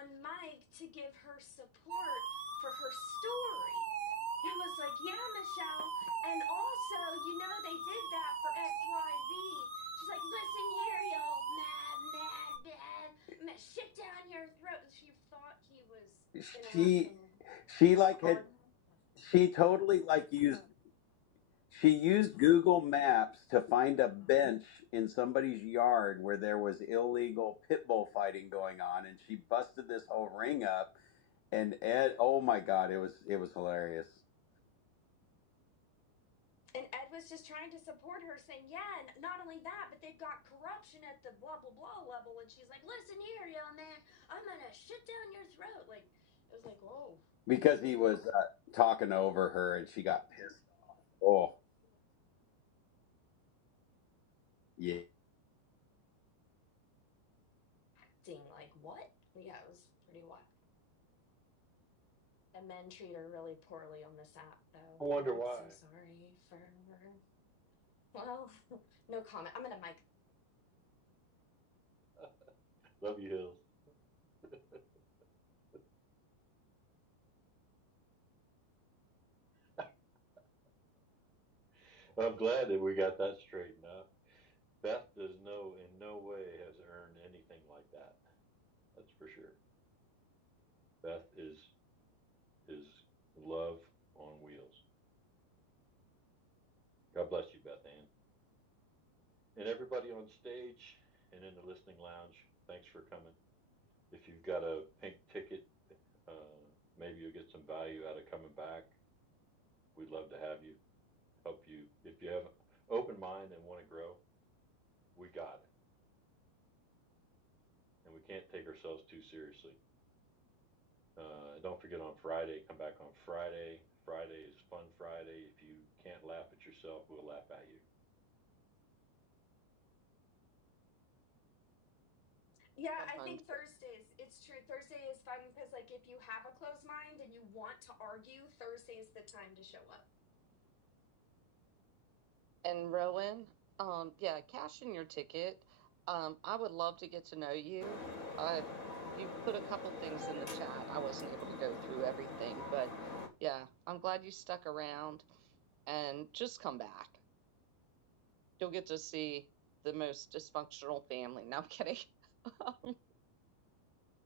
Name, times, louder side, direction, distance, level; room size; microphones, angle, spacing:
voice 1, 0.0-4.1 4.4-16.1 16.5-17.3 18.2-18.4 36.7-47.2 47.8-48.0 57.9-59.1 59.3-60.5 62.5-65.0 65.8-67.2 68.1-69.9 132.6-140.0, left 6 dB, 50° left, 1.5 m, -48 dB
sound 1, 1.9-12.6, right 4 dB, 55° right, 1.8 m, -40 dB
voice 2, 16.3-17.1 17.4-18.4 19.2-20.6 21.7-30.9 31.5-34.1 47.5-50.6 51.2-51.5 54.8-55.0, left 13 dB, 85° left, 2.0 m, -31 dB
voice 3, 65.0-65.8 72.2-72.3 73.0-73.6 74.7-74.8 79.8-79.9 81.7-84.5 84.8-88.1 89.0-89.5 91.0-91.7 92.7-93.0 93.3-93.9 94.1-94.8 97.1-98.0 99.5-101.0 101.3-103.3 104.1-105.6 106.3-108.8 110.0-110.7 111.4-112.5 112.9-114.2 115.2-115.6 118.0-119.7 121.2-123.8 124.1-127.8, right 3 dB, ahead, 0.8 m, -43 dB
voice 4, 142.6-143.5 143.8-148.0 148.4-148.7 149.1-152.9 153.4-155.4 155.9-157.1 158.6-159.4 159.8-162.1 162.4-163.0, right 16 dB, 80° right, 2.4 m, -41 dB
sound 2, 147.8-153.3, left 3 dB, 30° left, 1.5 m, -44 dB
6.3 x 6.2 x 6.5 m
omnidirectional pair, 4.9 m